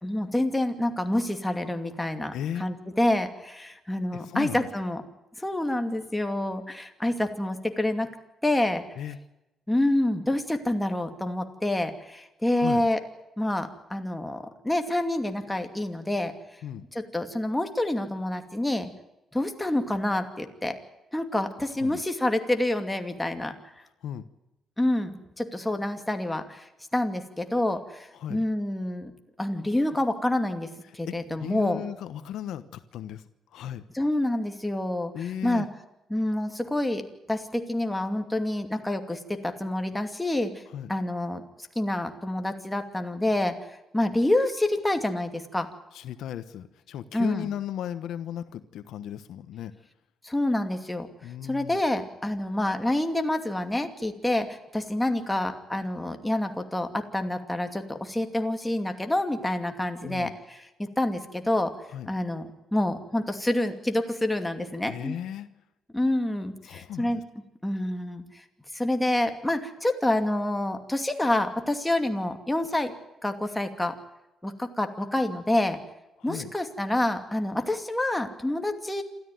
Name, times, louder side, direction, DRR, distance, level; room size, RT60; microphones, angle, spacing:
voice 1, 0.0-2.3 2.6-5.0 5.4-8.1 8.4-8.8 9.7-13.0 13.4-16.3 16.9-18.9 19.3-20.8 21.1-23.5 24.8-29.1 29.4-31.8 33.9-35.1 35.4-35.7 36.1-40.6 40.9-43.6 43.9-45.7 47.1-47.5 50.2-51.1 51.4-61.7 62.1-65.2 65.9-67.2 67.6-68.4 68.7-72.9 73.2-74.0 74.4-75.8 76.2-79.0, left 1 dB, 10° left, 6 dB, 2.6 m, -27 dB
voice 2, 2.3-2.7 4.1-4.7 9.0-9.2 12.6-12.8 16.6-16.9 21.8-22.0 24.0-24.3 28.1-28.4 31.1-33.2 33.5-33.8 35.1-35.7 40.7-40.9 45.9-49.8 51.2-51.8 60.0-60.3 61.9-62.1 64.9-65.5 66.6-67.2 76.2-76.5, left 10 dB, 80° left, 12 dB, 1.1 m, -36 dB
27.5 x 13.5 x 9.3 m, 0.96 s
cardioid pair, 90°, 0 cm